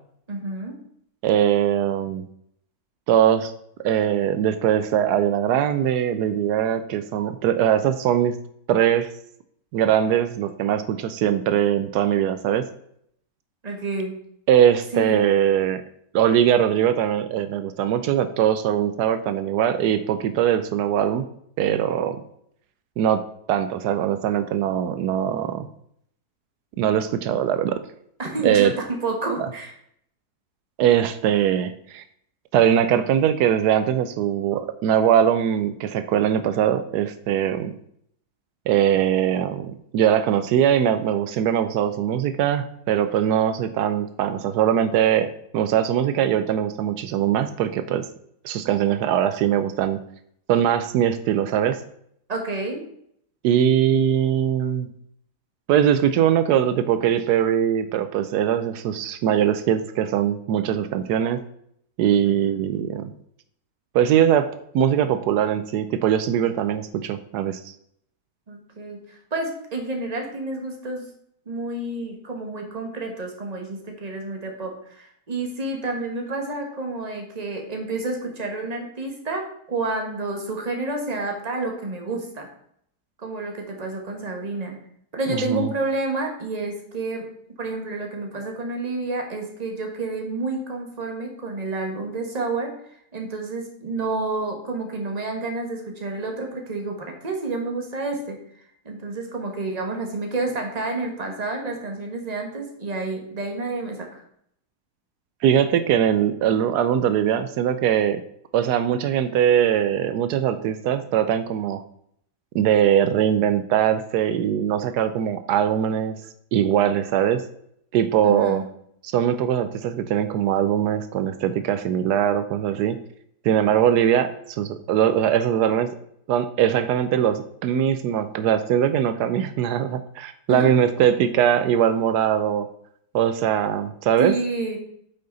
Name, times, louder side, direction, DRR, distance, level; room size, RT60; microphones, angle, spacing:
voice 1, 0.3-0.7 13.6-14.1 14.9-15.2 28.2-29.7 52.3-52.8 62.2-62.6 68.5-71.0 71.5-82.5 83.2-84.8 85.1-87.2 87.6-92.7 93.1-98.4 98.8-104.2 118.2-118.6 130.5-130.7 134.2-134.8, right 3 dB, 25° right, 2 dB, 1.4 m, -29 dB
voice 2, 1.2-2.2 3.1-3.5 3.8-8.4 8.7-9.1 9.7-12.6 14.5-15.8 16.1-21.3 21.6-22.2 23.0-23.2 23.5-25.7 26.8-27.8 28.4-28.7 29.4-29.5 30.8-32.0 32.5-37.7 38.7-48.1 48.4-50.0 50.5-51.8 53.4-54.9 55.7-61.4 62.0-63.1 63.9-64.5 64.7-67.7 85.3-85.7 105.4-108.2 108.5-111.8 112.5-116.2 116.5-117.4 117.9-118.6 119.0-123.0 123.4-125.9 126.3-132.7 133.1-134.3, right 9 dB, 85° right, 11 dB, 1.1 m, -21 dB
8.7 x 5.7 x 4.0 m, 0.69 s
omnidirectional pair, 1.7 m